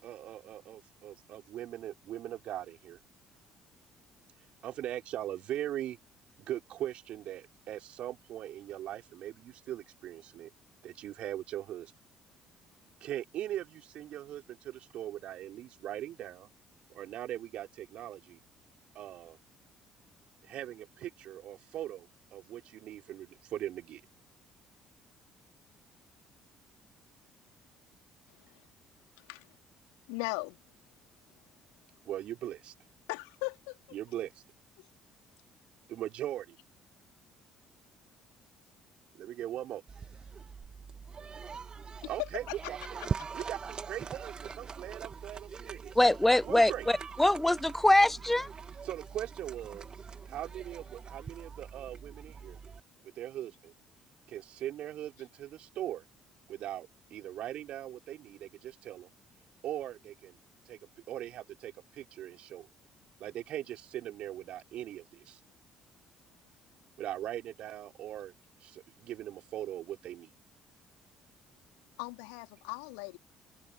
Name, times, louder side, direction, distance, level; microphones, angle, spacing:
voice 1, 0.0-3.0 4.6-6.0 6.5-10.5 10.8-11.9 13.0-16.5 16.9-18.4 18.9-19.4 20.4-24.0 32.0-32.7 33.9-34.4 35.9-36.6 39.1-39.8 42.1-43.0 43.3-46.0 46.4-46.9 48.8-49.9 50.3-52.6 53.0-53.7 54.3-56.0 56.5-59.1 59.6-60.4 60.7-60.8 61.1-62.7 63.2-65.4 67.0-68.3 68.6-70.3, right 12 dB, 55° right, 4.7 m, -40 dB
voice 2, 30.1-30.6 33.1-33.8 42.2-42.5 72.0-73.2, left 40 dB or more, 65° left, 3.4 m, -38 dB
sound 1, 39.9-52.8, right 6 dB, 35° right, 2.0 m, -43 dB
voice 3, 46.0-46.7 47.2-48.5, left 1 dB, 10° left, 0.6 m, -23 dB
figure-of-eight pair, 50°, 2 cm